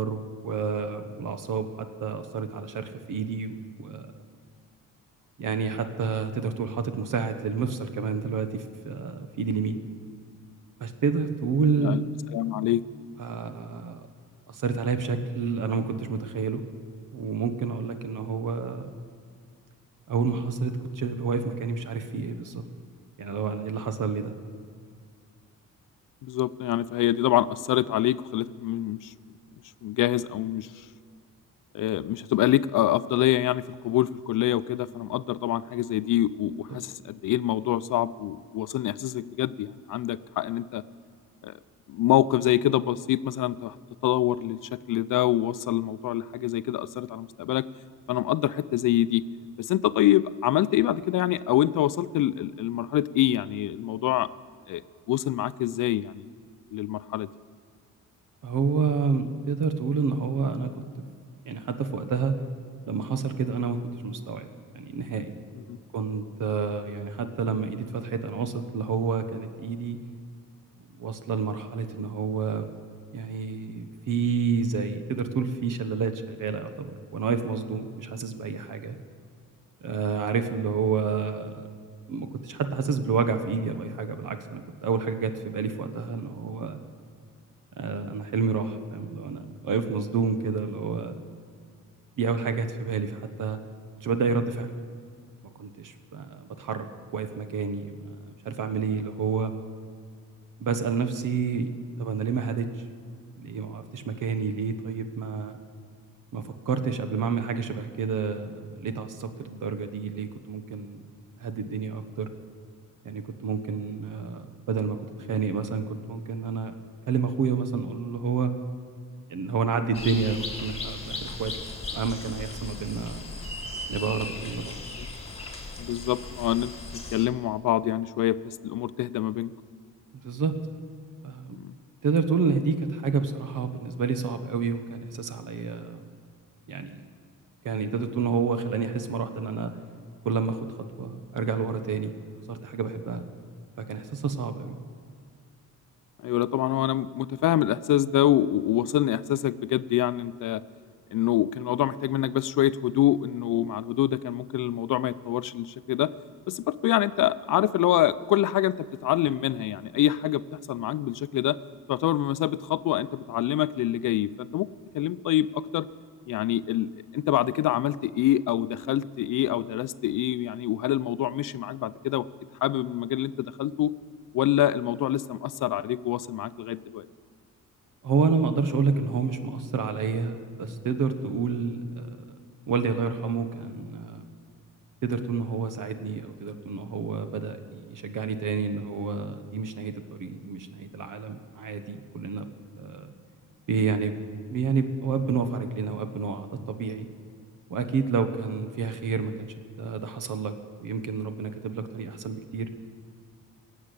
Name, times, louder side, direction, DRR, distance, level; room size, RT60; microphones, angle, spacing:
voice 1, 0.0-4.1 5.4-9.8 10.8-12.0 13.2-14.0 14.5-16.6 17.1-18.9 20.1-22.6 23.2-24.3 36.7-36.8 58.4-60.7 61.4-62.3 62.9-64.5 64.7-65.3 65.9-70.0 71.0-72.7 73.1-79.0 79.8-81.7 82.1-86.8 87.8-91.2 92.2-93.6 94.0-94.7 95.5-96.9 97.1-98.0 98.4-99.5 100.6-101.7 102.0-102.7 103.4-105.6 106.3-111.0 111.4-112.3 113.0-115.0 115.3-116.7 117.1-118.5 119.3-121.5 121.9-123.2 123.9-124.8 130.2-130.6 131.2-131.6 132.0-136.0 136.7-137.0 137.6-139.7 140.2-140.7 141.0-142.1 142.5-143.2 143.8-144.8 178.0-182.3 182.7-184.2 185.0-192.5 192.7-193.1 193.7-194.2 194.5-197.1 197.7-199.5 199.8-200.5 200.8-202.7, right 5 dB, 70° right, 9 dB, 1.3 m, -29 dB
voice 2, 12.3-12.8 26.2-29.1 29.8-30.7 31.7-40.8 41.4-41.5 41.9-43.8 44.0-47.6 48.1-49.2 49.6-54.3 54.7-54.8 55.1-56.3 56.7-57.3 65.7-65.8 125.0-125.1 125.8-126.7 127.1-129.5 131.5-131.7 146.2-150.6 151.1-156.1 156.5-161.6 161.9-164.7 164.9-165.9 166.3-166.9 167.1-172.3 172.6-173.9 174.3-177.1, left 13 dB, 70° left, 17 dB, 0.5 m, -25 dB
sound 1, 119.9-127.3, left 2 dB, 20° left, 1.8 m, -37 dB
18.0 x 7.4 x 8.5 m, 2.2 s
cardioid pair, 110°, 33 cm